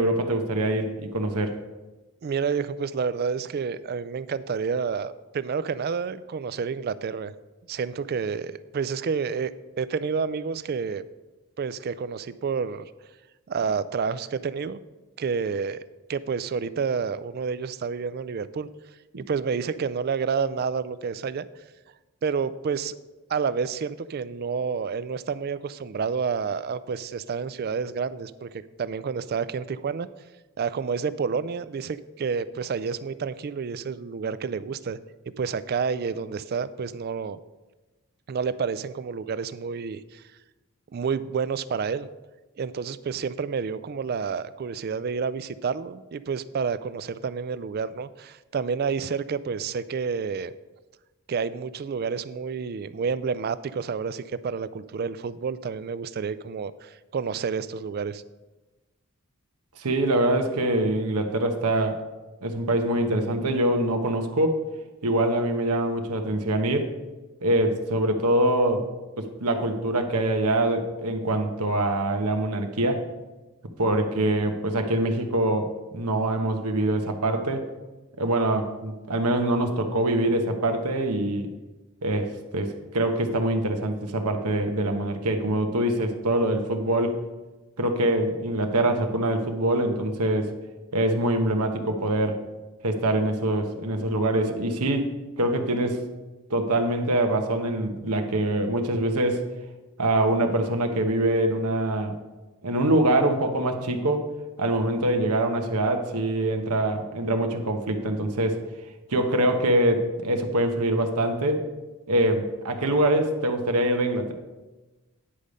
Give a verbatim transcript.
Europa te gustaría ir y conocer? Mira, viejo, pues la verdad es que a mí me encantaría, primero que nada, conocer Inglaterra. Siento que, pues es que he, he tenido amigos que, pues que conocí por ah, trabajos que he tenido, que, que pues ahorita uno de ellos está viviendo en Liverpool y pues me dice que no le agrada nada lo que es allá, pero pues a la vez siento que no, él no está muy acostumbrado a, a, pues estar en ciudades grandes, porque también cuando estaba aquí en Tijuana, ah, como es de Polonia, dice que pues allá es muy tranquilo y ese es el lugar que le gusta, y pues acá y donde está, pues no, no le parecen como lugares muy, muy buenos para él. Y entonces pues siempre me dio como la curiosidad de ir a visitarlo y pues para conocer también el lugar, ¿no? También ahí cerca pues sé que que hay muchos lugares muy, muy emblemáticos ahora sí que para la cultura del fútbol, también me gustaría como conocer estos lugares. Sí, la verdad es que Inglaterra está, es un país muy interesante, yo no conozco, igual a mí me llama mucho la atención ir, eh, sobre todo pues, la cultura que hay allá en cuanto a la monarquía, porque pues aquí en México no hemos vivido esa parte, eh, bueno, al menos no nos tocó vivir esa parte y este, creo que está muy interesante esa parte de, de la monarquía y como tú dices, todo lo del fútbol, creo que Inglaterra sacó una del fútbol, entonces es muy emblemático poder estar en esos, en esos lugares. Y sí, creo que tienes totalmente razón en la que muchas veces a una persona que vive en una, en un lugar un poco más chico, al momento de llegar a una ciudad, sí entra, entra mucho en conflicto. Entonces, yo creo que eso puede influir bastante. Eh, ¿a qué lugares te gustaría ir de Inglaterra?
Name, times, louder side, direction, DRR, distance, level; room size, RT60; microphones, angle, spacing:
voice 1, 0.0-1.6 59.8-62.0 62.4-64.6 65.0-66.9 67.4-68.8 69.2-73.0 73.8-77.6 78.2-81.5 82.0-87.2 87.8-90.5 90.9-92.4 92.8-96.0 96.5-99.4 100.0-102.2 102.6-104.3 104.6-108.6 109.1-111.6 112.1-114.3, right 1 dB, 90° right, 5 dB, 1.0 m, -24 dB
voice 2, 2.2-7.3 7.7-11.0 11.6-12.9 13.5-14.8 15.2-15.8 16.1-18.7 19.2-21.5 22.2-23.0 23.3-30.1 30.6-35.0 35.4-37.4 38.3-40.2 40.9-42.1 42.6-50.5 51.3-58.2, right 5 dB, 45° right, 15 dB, 0.3 m, -29 dB
10.0 x 5.0 x 5.3 m, 1.2 s
head